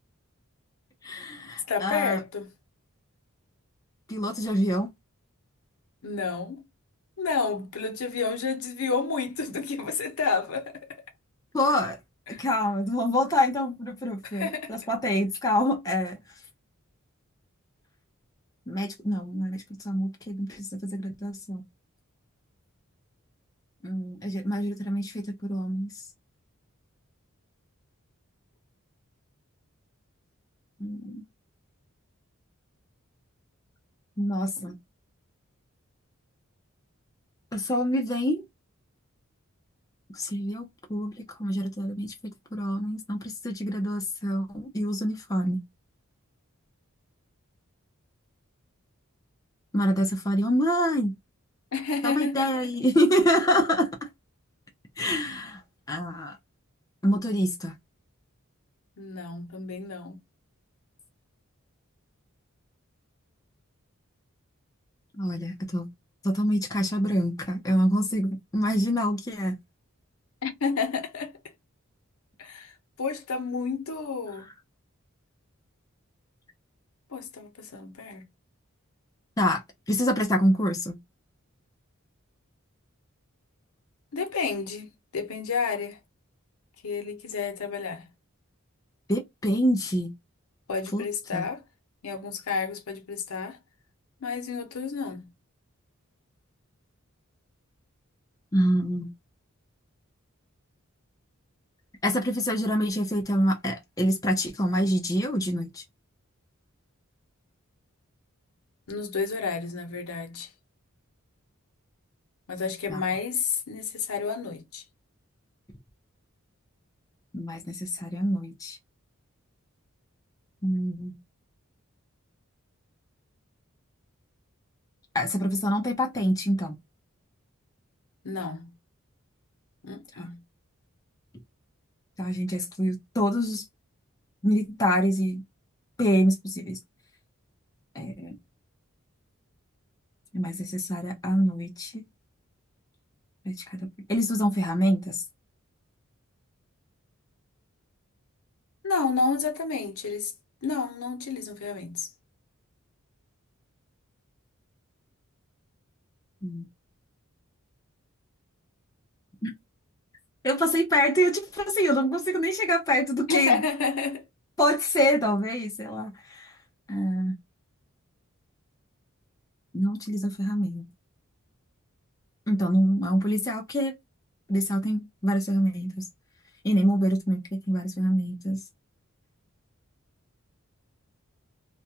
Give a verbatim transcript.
Está Ah, perto? piloto de avião. Não. Não, o piloto de avião já desviou muito do que você tava. Pô, calma, vamos voltar então pro, pro, pro, das patentes, calma. É, médico, não, não é médico do SAMU, porque ele não precisa fazer graduação. Hum, é ge- majoritariamente feita por homens. Hum, nossa, só me vem serviço público, majoritariamente feito por homens, não precisa de graduação e usa uniforme. Uma hora dessa eu falaria, ô mãe, dá uma ideia aí. Ah, motorista. Não, também não. Olha, eu tô totalmente caixa branca. Eu não consigo imaginar o que é. Poxa, tá muito. Pô, você tava passando perto. Tá, precisa prestar concurso? Depende. Depende da área que ele quiser trabalhar. Depende. Pode Puta. prestar. Em alguns cargos pode prestar, mas em outros não. Hum. Essa profissão geralmente é feita, ma- é, eles praticam mais de dia ou de noite? Nos dois horários, na verdade. Mas acho que é Tá, mais necessário à noite. mais necessário à noite. Hum. Essa profissão não tem patente, então. Não. Tá. Uh-uh. Então a gente já excluiu todos os militares e P Ms possíveis. É, é mais necessária à noite. Praticada por- Eles usam ferramentas? Não, não exatamente. Eles não, não utilizam ferramentas. Hum. Eu passei perto e eu, tipo assim, eu não consigo nem chegar perto do que pode ser, talvez, sei lá. Ah, não utiliza ferramenta. Então, não é um policial, porque policial tem várias ferramentas. E nem bombeiro também, porque tem várias ferramentas.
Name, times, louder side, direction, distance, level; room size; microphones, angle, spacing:
voice 1, 1.0-2.2 4.1-4.9 11.5-12.0 12.3-16.2 18.7-21.6 23.8-25.9 30.8-31.2 34.2-34.8 37.5-38.4 40.1-45.6 49.7-51.1 52.0-54.1 55.0-55.6 55.9-56.3 57.0-57.7 65.2-65.9 66.2-69.6 79.4-81.0 89.1-90.1 90.9-91.0 91.3-91.5 98.5-99.1 102.0-105.8 112.9-113.0 117.3-118.8 120.6-121.2 125.1-126.8 130.2-130.3 132.2-133.6 134.4-135.4 136.0-136.8 138.0-138.4 140.3-142.0 143.5-145.2 156.4-156.7 159.4-159.5 160.4-163.6 164.6-166.5 166.9-167.4 169.7-170.9 172.5-173.9 174.5-176.0 176.6-178.6, equal, 15° left, 0.4 m, -26 dB
voice 2, 1.7-2.5 6.0-6.6 7.2-10.9 12.3-12.4 14.2-14.8 51.7-52.6 59.0-60.2 70.4-71.3 72.4-74.5 77.1-78.2 84.1-86.0 86.8-88.1 90.7-91.6 92.0-93.6 94.2-95.3 108.9-110.5 112.5-114.8 128.2-128.7 129.8-130.4 148.8-150.3 150.6-152.1 163.3-164.2, left 5 dB, 80° left, 0.7 m, -30 dB
2.3 x 2.1 x 2.7 m
head